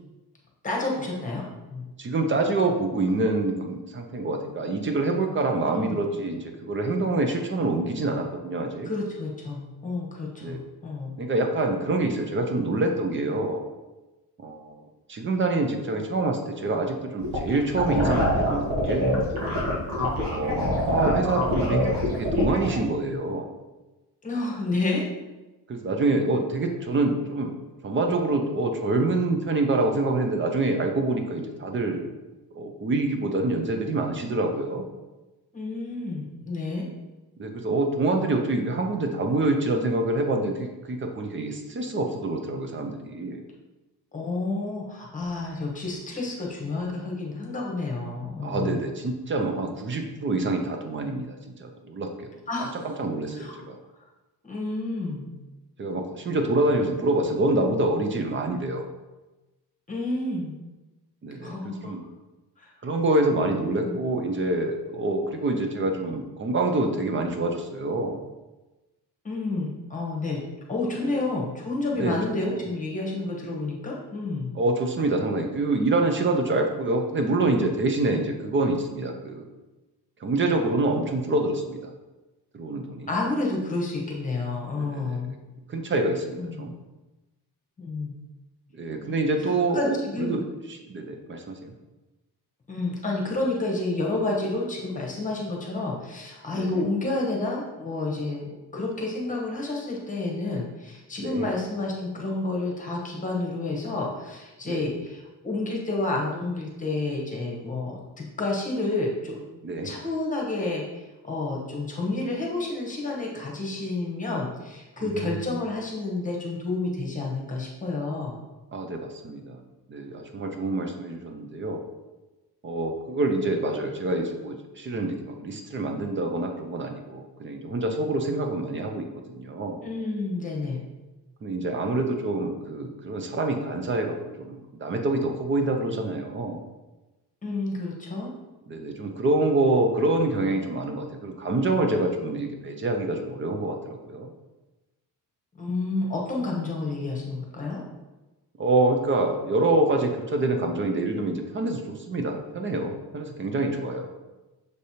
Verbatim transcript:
따져 보셨나요? 지금 따지고 보고 있는 그 상태인 것 같아요. 그러니까 '이직을 해 볼까.'라는 마음이 들었지 이제 그거를 행동에 실천으로 옮기진 않았거든요 아직. 그렇죠, 그렇죠. 어 네. 그렇죠. 어. 그러니까 약간 그런 게 있어요. 제가 좀 놀랐던 게요. 어 지금 다니는 직장에 처음 왔을 때 제가 아직도 좀 제일 처음에 이사했거든요 거기에. 아 회사 분들이 되게 동안이신 거예요. 어 네. 그래서 나중에 어 되게 저는 좀 전반적으로 '어 젊은 편인가.'라고 생각을 했는데 나중에 알고 보니까 이제 다들 어 보이기보다는 연세들이 많으시더라고요. 음 네. 네 그래서 '어 동안들이 어떻게 이렇게 한 군데 다 모여 있지.'라는 생각을 해 봤는데 되게 그러니까 보니까 이게 스트레스가 없어서 그렇더라고요 사람들이. 어. 아 역시 스트레스가 중요하게 하긴 한가 보네요. 아 어. 네네. 진짜 뭐 한 구십 퍼센트 이상이 다 동안입니다 진짜로 놀랍게도. 아. 깜짝깜짝 놀랐어요 제가. 음. 제가 막 심지어 돌아다니면서 물어봤어요. "넌 나보다 어리지?" 이러면 "아니래요." 음. 네네. 그래서 좀 그런 거에서 많이 놀랐고 인제 어 그리고 이제 제가 좀 건강도 되게 많이 좋아졌어요. 음. 어 네. 어 좋네요. 좋은 점이 네. 저 많은데요 지금 얘기하시는 거 들어보니까? 음. 어 좋습니다 상당히. 그리고 일하는 시간도 짧고요. 근데 물론 인제 대신에 이제 그건 있습니다. 그 경제적으로는 엄청 줄어들었습니다 들어오는 돈이. 아무래도 그럴 수 있겠네요. 어. 네네네. 큰 차이가 있습니다 좀. 음. 음. 네. 근데 이제 그러니까 또 그래도 지금 시 네네. 말씀하세요. 음 아니 그러니까 이제 여러 가지로 지금 말씀하신 것처럼 '아 이거 네. 옮겨야 되나?' 뭐 이제 그렇게 생각을 하셨을 때에는 지금 네. 말씀하신 그런 거를 다 기반으로 해서 이제 네. 옮길 때와 안 옮길 때 이제 뭐 득과 실을 좀 네. 차분하게 어 좀 정리를 해 보시는 시간을 가지시면 그 음. 결정을 하시는 데 좀 도움이 되지 않을까 싶어요. 아 네 맞습니다. 네. 아 정말 좋은 말씀 해 주셨는데요. 어 그걸 이제 맞아요. 제가 이제 뭐 실은 이렇게 막 리스트를 만든다거나 그런 건 아니고 그냥 이제 혼자 속으로 생각은 많이 하고 있거든요. 음 네네. 근데 인제 아무래도 좀 그 그런 사람이 간사해 갖고 좀 "남의 떡이 더 커 보인다." 그러잖아요. 음 그렇죠. 네네. 좀 그런 거 그런 경향이 좀 많은 것 같아요. 그리고 감정을 제가 좀 이렇게 배제하기가 좀 어려운 것 같더라고요. 음 어떤 감정을 얘기하시는 걸까요? 어 그러니까 여러 가지 교차되는 감정인데 예를 들면 이제 편해서 좋습니다. 편해요. 편해서 굉장히 좋아요.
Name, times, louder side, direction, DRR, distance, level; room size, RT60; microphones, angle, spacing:
voice 1, 0.6-1.4 1.7-1.8 5.7-6.0 8.8-11.1 24.2-25.1 35.5-36.9 44.1-48.8 52.5-52.8 53.3-53.6 54.5-55.3 59.9-60.5 61.4-61.9 62.6-62.7 63.9-64.0 69.2-70.4 70.7-74.5 83.1-85.4 86.4-86.6 87.8-88.3 89.0-89.2 89.7-90.4 92.7-98.4 98.7-109.4 109.8-118.4 129.8-130.8 137.4-138.3 145.6-147.8, left 2 dB, 20° left, -2 dB, 1.2 m, -30 dB
voice 2, 2.0-8.9 10.4-10.6 11.2-13.6 14.4-14.8 15.1-19.1 20.2-23.5 25.7-27.5 27.8-32.0 32.5-34.9 37.4-43.4 48.4-51.3 51.6-52.3 52.6-53.8 55.8-58.8 61.2-62.0 62.8-68.2 71.9-72.2 72.5-72.6 74.5-79.4 80.2-81.8 82.5-83.1 84.7-85.4 85.7-86.8 88.7-90.4 90.7-91.7 96.5-96.8 101.2-101.5 104.7-104.9 109.6-109.9 115.0-115.4 118.7-119.6 119.9-121.8 122.6-129.8 131.4-136.6 138.7-144.3 148.6-154.1, right 2 dB, 30° right, 4 dB, 0.7 m, -26 dB
sound 1, 17.2-22.8, equal, 85° right, 1.9 m, -25 dB
6.7 x 3.3 x 4.2 m, 1.1 s
cardioid pair, 160°, 40 cm